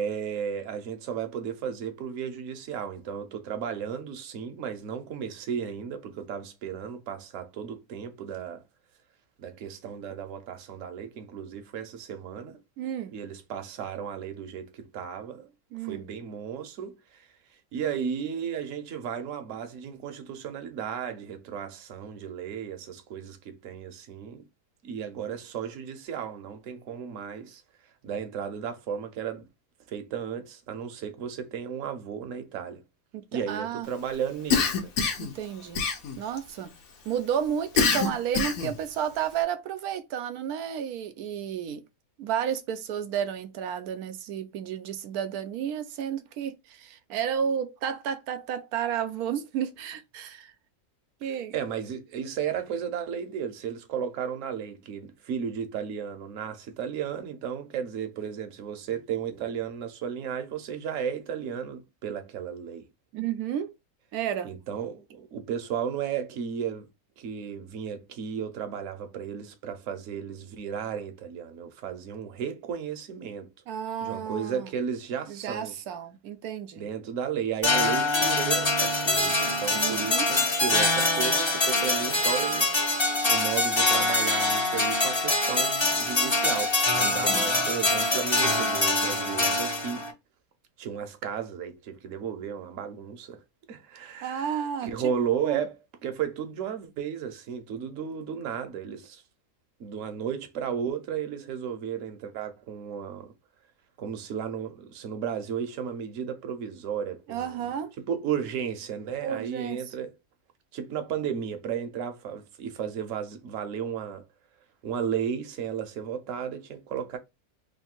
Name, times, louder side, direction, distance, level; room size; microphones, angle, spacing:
voice 1, 0.0-8.6 9.4-12.6 13.1-15.5 15.8-17.3 17.7-24.5 24.8-27.6 28.0-29.5 29.9-32.8 33.3-34.9 51.5-62.9 64.4-66.9 67.2-73.5 74.0-75.7 76.8-82.7 83.3-90.1 90.8-93.4 93.7-99.2 99.8-103.3 104.0-107.6 108.0-110.1 110.7-114.2 114.8-117.2, right 8 dB, 65° right, 1.0 m, -34 dB
voice 2, 12.8-13.2 15.7-16.1 33.1-33.9 35.2-35.9 36.2-36.7 37.0-41.8 42.2-50.5 51.2-51.5 63.1-63.7 64.1-64.6 73.7-74.7 75.3-76.9 79.7-80.3 87.0-87.7 94.2-95.1 95.4-95.6 107.3-107.9 109.2-109.8, right 8 dB, 90° right, 1.1 m, -32 dB
Cough, 34.5-35.3 35.7-36.4 37.8-38.8, left 5 dB, 70° left, 1.3 m, -25 dB
sound 1, 77.6-90.1, left 2 dB, 25° left, 0.7 m, -24 dB
3.2 x 2.7 x 4.3 m
omnidirectional pair, 1.5 m